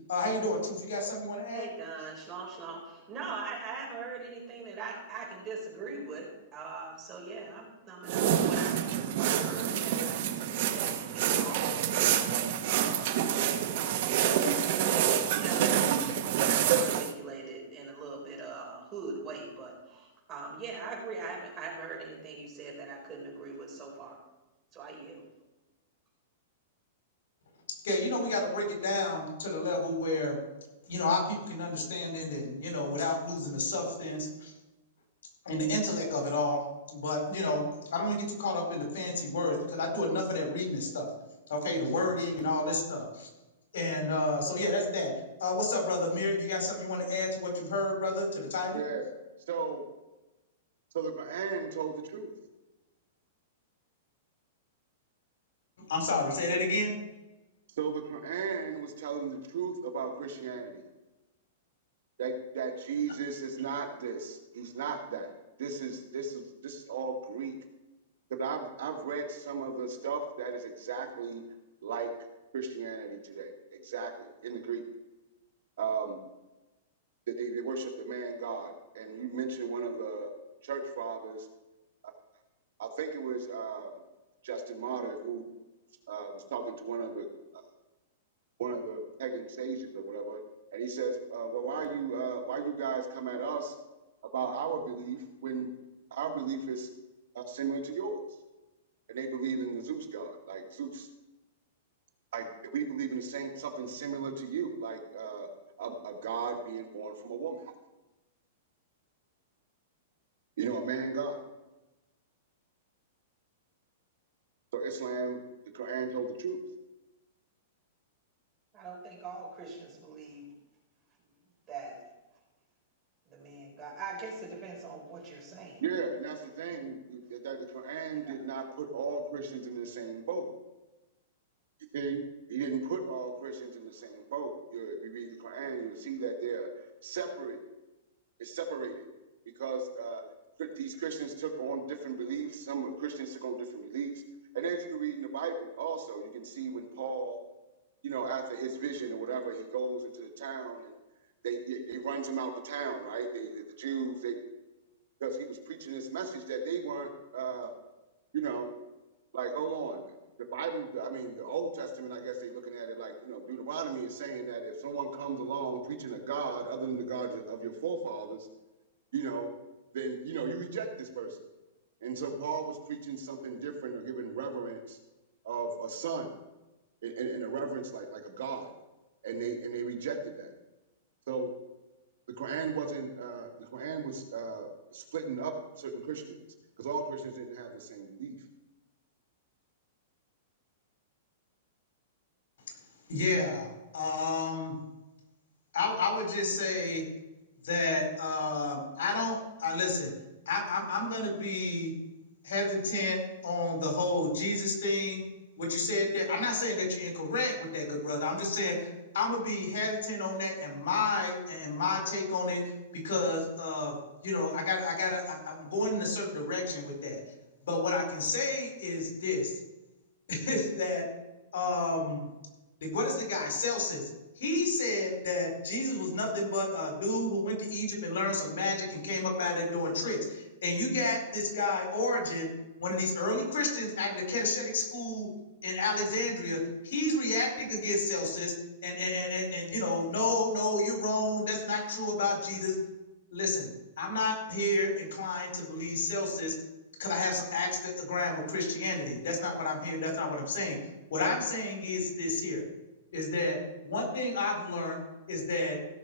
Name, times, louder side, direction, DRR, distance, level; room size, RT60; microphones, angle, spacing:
voice 1, 0.1-1.7 27.7-30.4 30.9-34.5 35.4-36.6 36.9-41.1 41.5-43.3 43.7-45.1 45.4-48.8 55.9-56.9 193.1-194.8 195.7-197.0 197.6-200.1 200.5-201.9 202.4-205.2 205.6-214.0 214.2-217.2 217.7-219.5 220.3-221.1 221.5-222.3 222.8-224.1 224.4-232.5 232.8-235.3 235.6-238.5 238.8-242.8 243.3-243.7 244.0-246.5 247.0-250.8 251.1-252.6 253.1-255.0 255.3-255.8, left 2 dB, 80° left, 2 dB, 4.5 m, -31 dB
voice 2, 1.5-13.2 13.6-24.2 24.7-25.2 118.7-120.5 121.7-122.0 123.3-125.8 128.1-128.3, right 4 dB, 20° right, -2 dB, 4.3 m, -42 dB
sound 1, 8.1-17.1, right 9 dB, 50° right, 1.1 m, -27 dB
voice 3, 48.7-49.1 49.5-49.9 50.9-52.3 57.7-60.9 62.2-65.3 65.6-67.5 68.4-71.4 71.8-72.1 72.5-74.8 75.8-76.2 77.3-80.3 80.6-81.5 82.8-83.9 84.4-85.5 86.1-87.3 87.5-87.6 88.6-90.4 90.7-93.7 94.3-95.7 96.1-96.9 97.3-98.2 99.1-101.1 102.3-105.5 105.8-107.7 110.6-111.4 114.7-115.4 115.7-116.6 125.8-130.5 131.9-132.2 132.5-136.7 137.0-137.6 138.4-139.1 139.6-140.2 140.6-144.2 144.5-147.4 148.0-150.9 151.4-154.4 155.2-157.7 158.3-158.7 159.3-160.1 160.5-168.4 169.1-169.5 169.9-171.4 172.0-175.0 175.4-176.3 177.0-178.7 179.2-180.5 181.3-181.5 182.3-186.4 186.8-188.4, right 5 dB, 70° right, 3 dB, 2.1 m, -35 dB
16.5 x 6.7 x 4.7 m, 1.0 s
supercardioid pair, 165°, 0 cm